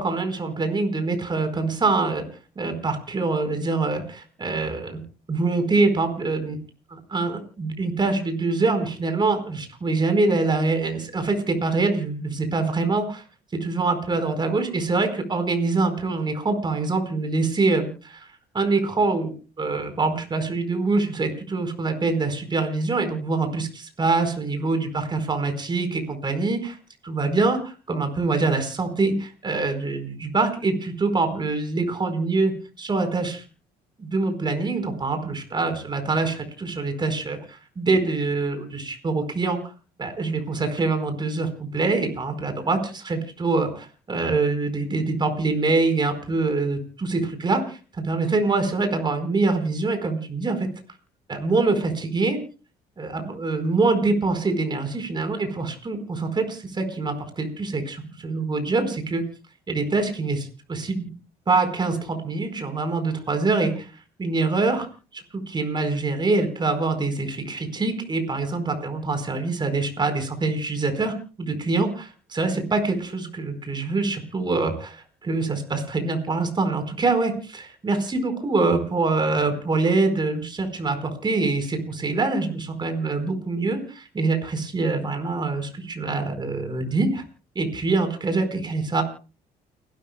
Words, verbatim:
quand même sur le planning de mettre, heu, comme ça, heu heu, par pure, heu, on va dire, heu heu, volonté, par exemple, hem, un une tâche de deux heures, mais finalement, je trouvais jamais la la ré en fait, c'était pas réel, je le faisais pas vraiment. C'est toujours un peu à droite à gauche et c'est vrai qu'organiser un peu mon écran, par exemple, me laisser, heu, un écran où, heu, par exemple, je passe celui de gauche, ça va être plutôt ce qu'on appelle la supervision et donc voir un peu ce qui se passe au niveau du parc informatique et compagnie, si tout va bien, comme un peu, on va dire, la santé, heu, de du parc et plutôt, par exemple, le l'écran du milieu sur la tâche de mon planning. Donc, par exemple, je sais pas, ce matin-là, je serai plutôt sur les tâches, heu, d'aide, heu, de support aux clients. Bah, je vais consacrer vraiment deux heures complets et par exemple, à droite, ce serait plutôt, heu heu, des des des par exemple, les mails et un peu, heu, tous ces trucs-là. Ça permettrait, moi, c'est vrai, d'avoir une meilleure vision et comme tu me dis, en fait, bah, moins me fatiguer, heu, ap heu, moins dépenser d'énergie finalement et pouvoir surtout me concentrer, parce que c'est ça qui m'importait le plus avec sur ce nouveau job, c'est qu'il y a des tâches qui nécessitent aussi pas quinze trente minutes, genre vraiment deux trois heures et une erreur, surtout qui est mal gérée, elle peut avoir des effets critiques et par exemple interrompre un service à des je sais pas, des centaines d'utilisateurs ou de clients. C'est vrai, c'est pas quelque chose que que je veux, surtout, heu, que ça se passe très bien pour l'instant. Mais en tout cas, ouais, merci beaucoup, heu, pour, heu, pour l'aide, heu, le soutien que tu m'as apporté et ces conseils-là, là, je me sens quand même, heu, beaucoup mieux et j'apprécie, heu, vraiment, heu, ce que tu m'as, heu, dit et puis en tout cas, j'appliquerai ça.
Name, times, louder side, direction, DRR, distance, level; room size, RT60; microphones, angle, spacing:
voice 1, 0.0-2.2 2.6-5.0 5.3-6.6 6.9-13.2 13.6-18.3 18.5-26.8 27.0-32.5 32.8-33.4 34.0-39.6 40.0-50.7 51.3-52.4 53.0-59.2 59.7-61.1 61.5-63.8 64.2-64.9 65.1-87.2 87.5-89.0, right 3 dB, 25° right, 7 dB, 4.5 m, -24 dB
29.5 x 13.0 x 2.3 m, 0.34 s
cardioid pair, 110°, 17 cm